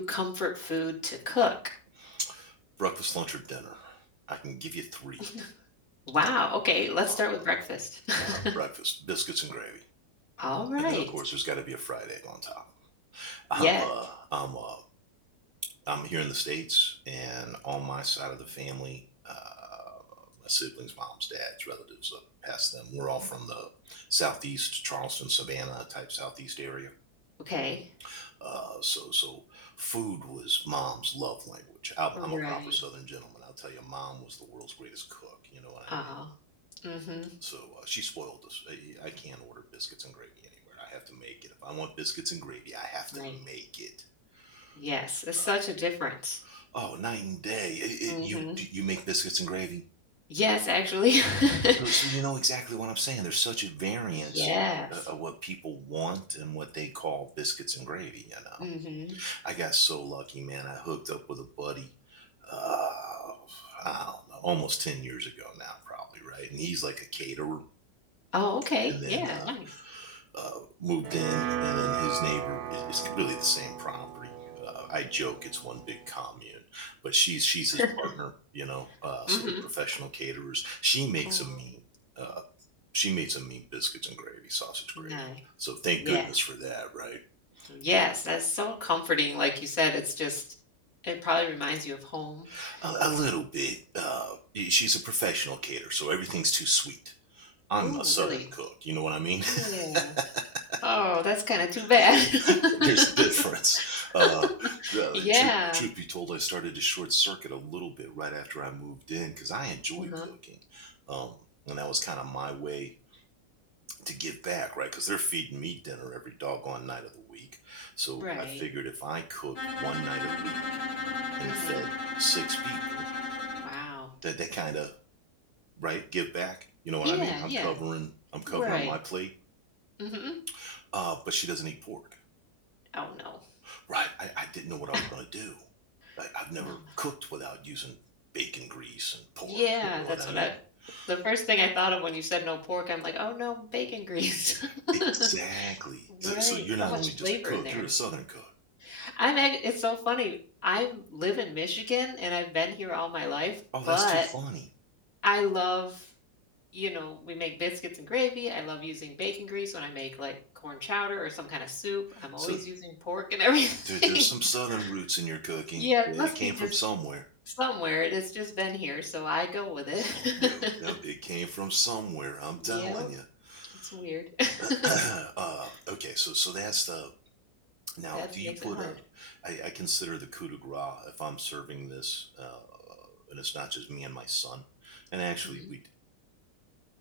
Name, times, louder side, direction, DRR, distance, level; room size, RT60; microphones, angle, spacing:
voice 1, 0.0-1.8 5.2-5.5 6.1-8.6 10.4-11.1 13.6-13.9 27.5-27.9 32.2-32.7 35.9-36.3 36.8-37.3 43.1-43.3 44.8-46.4 48.1-48.6 50.3-52.2 54.2-55.1 58.6-59.2 68.3-69.8 77.8-77.9 79.3-79.6 85.1-85.4 86.0-86.2 87.7-90.4 91.0-92.9 97.8-98.4 99.5-100.0 100.8-102.5 102.8-103.0 103.8-103.9 104.2-104.3 104.6-105.8 110.0-110.3 118.2-118.6 121.4-121.8 123.6-124.1 127.0-127.7 128.5-128.9 130.0-130.4 132.9-133.3 134.9-135.1 136.0-136.2 136.6-136.8 139.4-140.5 141.1-144.7 145.0-145.1 146.1-147.0 147.2-147.8 148.8-150.4 150.6-153.6 153.9-154.3 155.2-156.1 156.7-160.3 160.6-164.2 164.8-164.9 165.8-166.7 167.6-170.9 172.5-173.1 173.9-174.9 175.6-175.7 178.1-178.9 185.4-185.7, left 3 dB, 50° left, -1 dB, 2.9 m, -29 dB
voice 2, 2.0-5.4 8.2-9.8 10.8-12.6 13.1-14.8 15.9-20.0 20.4-26.9 28.0-36.1 37.4-40.3 40.7-41.3 41.6-43.9 44.3-44.8 45.4-45.5 46.4-49.8 51.8-54.5 54.9-58.7 59.1-67.6 68.8-78.3 78.5-81.8 82.2-82.4 82.9-85.2 85.6-87.2 87.6-87.8 92.4-100.8 101.8-101.9 102.4-102.6 102.8-111.4 111.7-113.2 114.0-120.6 121.1-121.9 122.2-123.0 124.2-124.9 125.8-126.6 126.8-129.3 130.5-132.0 133.6-135.7 136.2-138.0 138.3-140.5 140.8-141.1 145.2-148.5 153.7-154.7 162.1-162.6 163.9-167.3 170.4-174.0 174.6-177.1 178.0-183.0 183.3-185.9, right 3 dB, 55° right, 6 dB, 0.6 m, -34 dB
sound 1, 71.0-76.1, right 11 dB, 70° right, 1.0 m, -35 dB
Bowed string instrument, 119.6-123.8, left 4 dB, 75° left, 3.5 m, -34 dB
13.0 x 4.4 x 5.3 m, 0.39 s
omnidirectional pair, 1.9 m